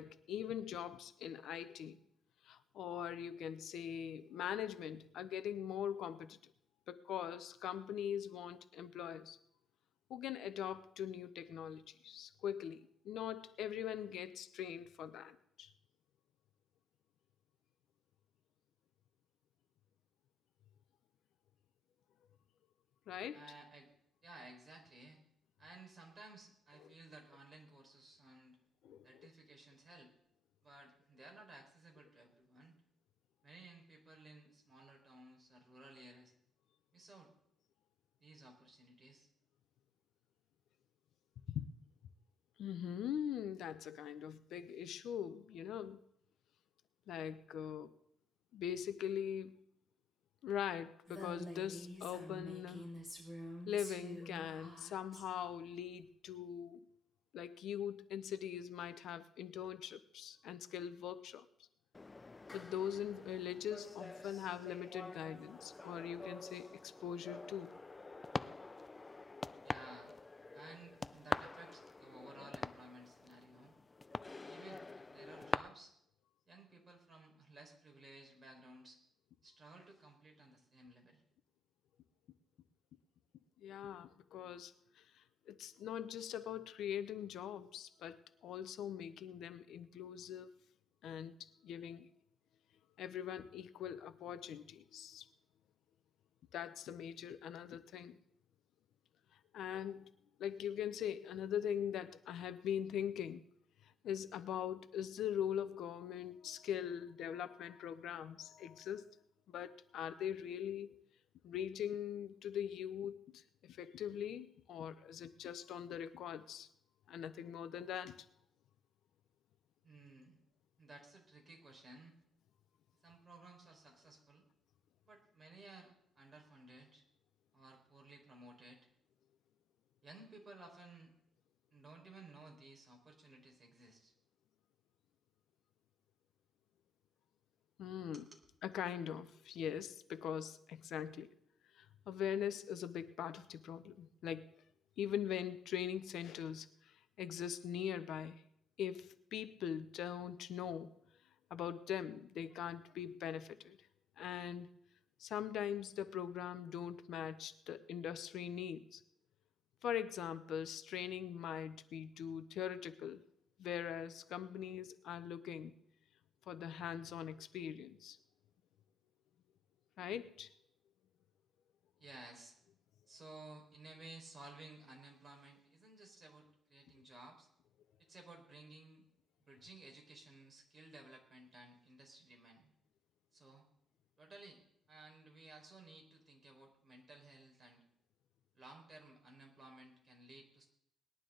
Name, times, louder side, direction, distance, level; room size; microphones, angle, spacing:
voice 1, 0.0-2.0 2.4-6.5 6.9-9.4 10.1-15.7 23.1-23.5 28.8-29.3 41.5-41.7 42.6-46.0 47.1-48.0 48.5-49.6 50.4-52.9 53.7-56.8 57.3-61.5 62.5-67.7 83.6-90.5 91.0-92.1 93.0-95.3 96.5-98.2 99.5-100.1 100.4-103.4 103.8-109.2 109.5-111.0 111.4-116.7 117.1-118.2 137.8-138.2 138.6-141.3 141.7-144.5 145.0-148.4 148.8-150.9 151.5-153.8 154.2-154.7 155.2-159.0 159.8-163.2 163.6-165.7 166.5-168.2 170.0-170.5, left 9 dB, 80° left, 0.7 m, -42 dB
voice 2, 23.3-23.9 24.2-25.2 25.6-28.6 29.0-30.1 30.6-32.7 33.4-36.3 36.9-37.3 38.2-39.3 69.6-70.1 70.5-73.7 74.5-75.9 76.5-79.0 79.4-81.2 119.8-120.4 120.8-122.2 123.0-124.4 125.0-127.0 127.5-128.9 130.0-131.1 131.7-134.1 138.1-138.4 172.0-172.6 173.1-177.5 178.0-179.0 179.4-182.7 183.3-183.6 184.2-184.6 184.9-187.8 188.5-190.7, right 2 dB, 30° right, 4.7 m, -57 dB
Female speech woman speaking, 51.1-55.2, left 1 dB, 5° right, 5.4 m, -48 dB
sound 1, 61.9-75.5, left 3 dB, 25° left, 0.4 m, -46 dB
20.0 x 11.5 x 3.9 m
cardioid pair, 105°, 0 cm